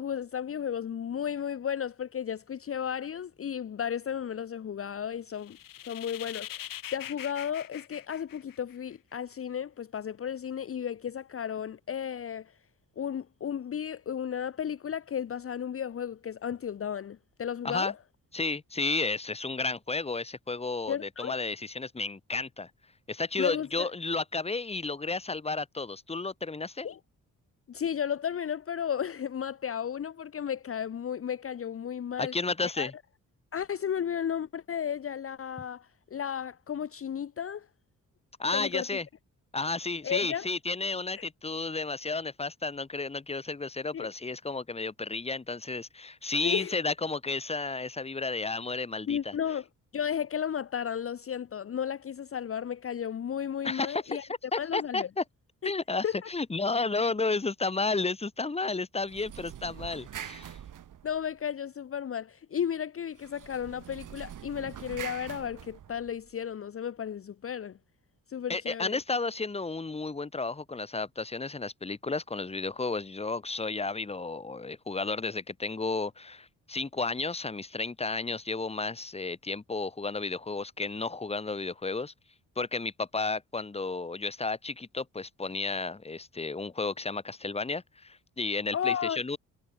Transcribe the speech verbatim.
juegos están videojuegos muy, muy buenos porque ya escuché varios y varios también me los he jugado y son, son muy buenos. ¿Te has jugado? Es que hace poquito fui al cine, pues pasé por el cine y vi que sacaron eh, un, un video, una película que es basada en un videojuego que es Until Dawn. ¿Te lo has jugado? Ajá, sí, sí, es, es un gran juego, ese juego ¿cierto? De toma de decisiones me encanta. Está chido, yo lo acabé y logré salvar a todos. ¿Tú lo terminaste? Sí, yo lo terminé, pero maté a uno porque me cae muy, me cayó muy mal. ¿A quién mataste? Ay, se me olvidó el nombre de ella, la, la como chinita. Ah, ya sé. Ah, sí, sí, ¿ella? Sí, tiene una actitud demasiado nefasta, no creo, no quiero ser grosero, pero sí es como que medio perrilla, entonces sí se da como que esa, esa vibra de ah, muere maldita. No, yo dejé que la mataran, lo siento, no la quise salvar, me cayó muy, muy mal y el tema lo salvé. No, no, no, eso está mal, eso está mal, está bien, pero está mal. No, me cayó súper mal. Y mira que vi que sacaron una película y me la quiero ir a ver a ver qué tal lo hicieron, no sé, me parece súper... Eh, eh, han estado haciendo un muy buen trabajo con las adaptaciones en las películas, con los videojuegos. Yo soy ávido eh, jugador desde que tengo cinco años, a mis treinta años llevo más eh, tiempo jugando videojuegos que no jugando videojuegos, porque mi papá cuando yo estaba chiquito pues ponía este un juego que se llama Castlevania y en el oh. PlayStation uno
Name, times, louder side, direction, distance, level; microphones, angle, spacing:
voice 1, 0.0-5.6 5.8-12.6 13.0-18.0 20.9-21.4 23.4-23.9 26.8-27.0 27.7-32.3 32.6-32.9 33.5-37.7 38.5-38.9 40.0-40.5 41.2-41.3 43.9-44.1 46.4-46.7 49.1-49.7 49.9-54.2 54.6-55.1 55.6-55.7 56.0-56.2 61.0-67.8 68.3-69.0 88.7-89.2, left 8 dB, 45° left, 0.9 m, -34 dB
sound 1, 5.3-8.9, left 12 dB, 85° left, 3.0 m, -42 dB
voice 2, 18.3-22.7 23.1-26.9 32.2-32.9 38.4-39.1 39.5-49.3 53.6-54.2 54.5-55.2 55.6-60.5 68.5-82.1 82.6-89.4, left 3 dB, 20° left, 1.4 m, -32 dB
sound 2, 59.0-61.5 63.1-66.3, right 10 dB, 70° right, 2.9 m, -44 dB
cardioid pair, 85°, 33 cm